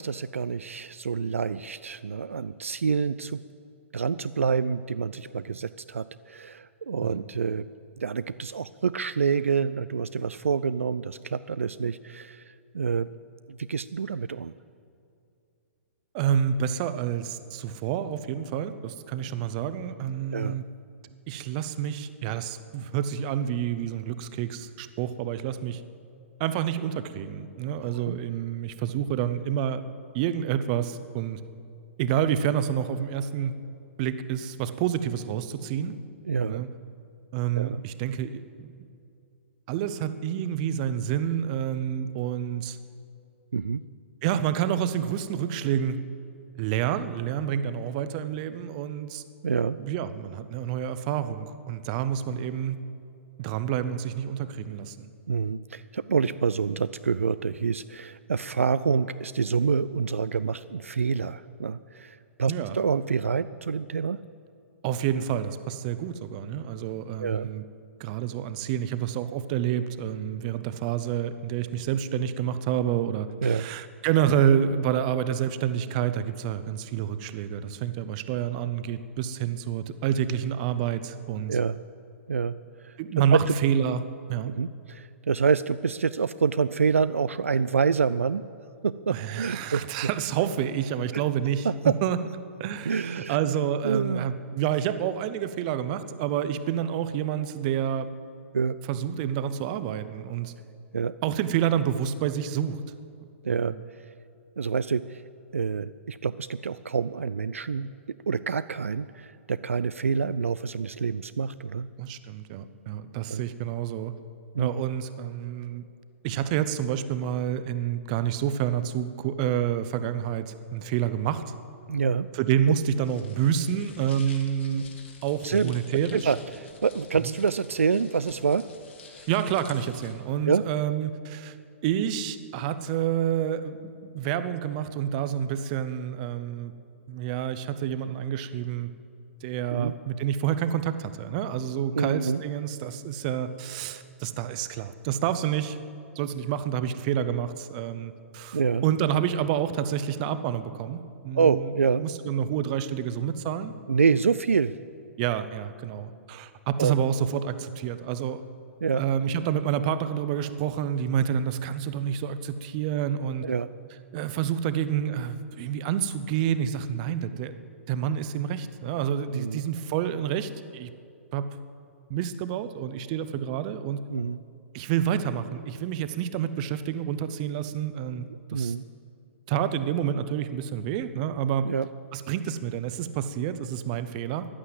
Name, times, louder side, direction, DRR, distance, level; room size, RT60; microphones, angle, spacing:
voice 1, 0.0-3.4 3.9-7.7 8.0-13.1 13.5-14.5 20.3-20.6 27.9-28.2 36.3-36.6 37.5-37.8 43.5-43.8 49.4-49.8 55.3-64.2 67.2-67.5 73.4-73.7 81.5-81.8 82.3-83.0 83.3-83.6 84.5-88.4 88.8-89.8 91.1-91.2 91.6-91.9 92.9-93.4 93.8-94.3 98.5-98.8 100.9-101.1 103.4-103.8 104.6-105.2 105.5-107.9 108.3-111.9 113.3-113.4 114.5-114.7 121.9-122.3 125.4-125.7 126.1-128.7 129.1-129.3 130.5-130.6 139.7-139.9 141.9-142.4 148.5-148.9 151.3-152.0 153.9-154.8 156.8-156.9 158.8-159.0 163.4-163.7 169.3-169.6 174.1-174.4 178.5-178.8 181.6-181.9, right 5 dB, 70° right, 14 dB, 0.3 m, -27 dB
voice 2, 16.1-20.6 21.3-25.8 26.4-29.8 30.1-31.4 32.0-33.5 34.0-36.0 36.4-36.7 37.3-38.7 39.7-42.8 44.2-46.0 46.6-49.2 49.8-52.8 53.4-55.1 62.5-62.8 64.8-67.6 68.0-81.6 83.0-84.0 84.3-84.5 89.1-92.2 92.6-98.1 98.9-100.5 101.2-102.8 103.5-103.8 112.0-114.1 114.6-115.9 116.2-121.5 122.3-124.8 125.2-126.3 127.2-127.3 129.3-131.6 131.8-136.7 137.1-138.9 139.4-145.8 146.2-153.7 155.2-158.4 158.9-163.5 164.1-167.5 167.9-170.9 171.3-171.4 172.1-174.0 174.7-178.2 178.5-178.7 179.5-181.7 182.1-184.5, right 9 dB, 35° right, 12 dB, 0.8 m, -28 dB
sound 1, 123.0-130.1, left 5 dB, 55° left, 2.7 m, -50 dB
15.0 x 11.5 x 7.6 m, 2.5 s
figure-of-eight pair, 115°, 7 cm